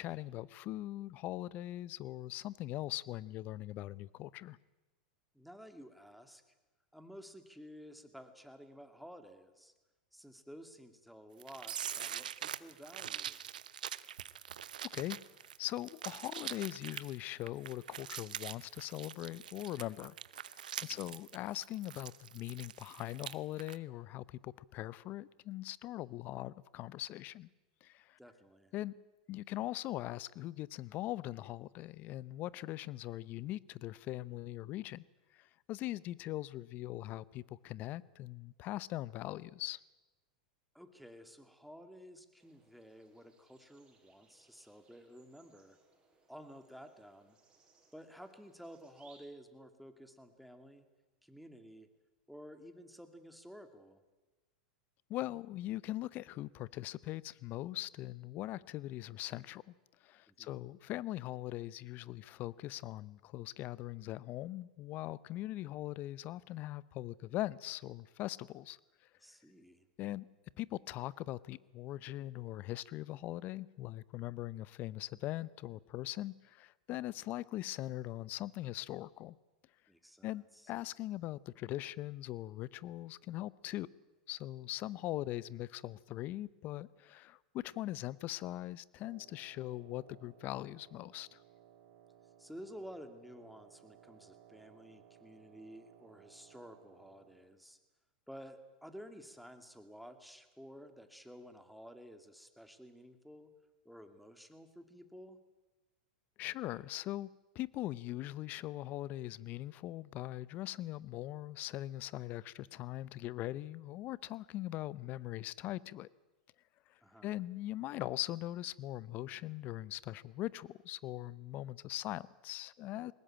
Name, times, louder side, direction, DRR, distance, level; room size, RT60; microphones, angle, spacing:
voice 1, 0.0-4.6 14.8-15.2 15.6-20.2 20.4-27.5 27.8-28.2 28.7-28.9 29.3-35.0 35.3-39.8 55.1-59.7 60.0-68.8 70.0-70.3 70.6-79.4 80.2-83.9 84.3-91.4 106.4-107.3 107.5-116.1 116.9-123.1, left 15 dB, 45° left, 21 dB, 0.7 m, -41 dB
voice 2, 5.3-6.4 6.9-9.7 10.1-13.4 20.8-21.2 28.2-28.7 40.7-45.8 46.3-47.4 47.9-50.9 51.2-51.9 52.3-54.0 60.3-60.6 69.2-69.9 79.9-80.7 92.4-97.8 98.3-103.5 103.8-105.4 117.0-117.5, equal, ahead, 7 dB, 2.5 m, -53 dB
sound 1, 11.4-23.3 23.6-23.8, right 10 dB, 85° right, 0.9 m, -44 dB
sound 2, 42.4-49.3, right 4 dB, 20° right, 6.0 m, -68 dB
Wind instrument woodwind instrument, 89.0-97.5, right 10 dB, 60° right, 3.4 m, -62 dB
22.0 x 19.0 x 8.9 m, 1.1 s
hypercardioid pair, 105°, 4 cm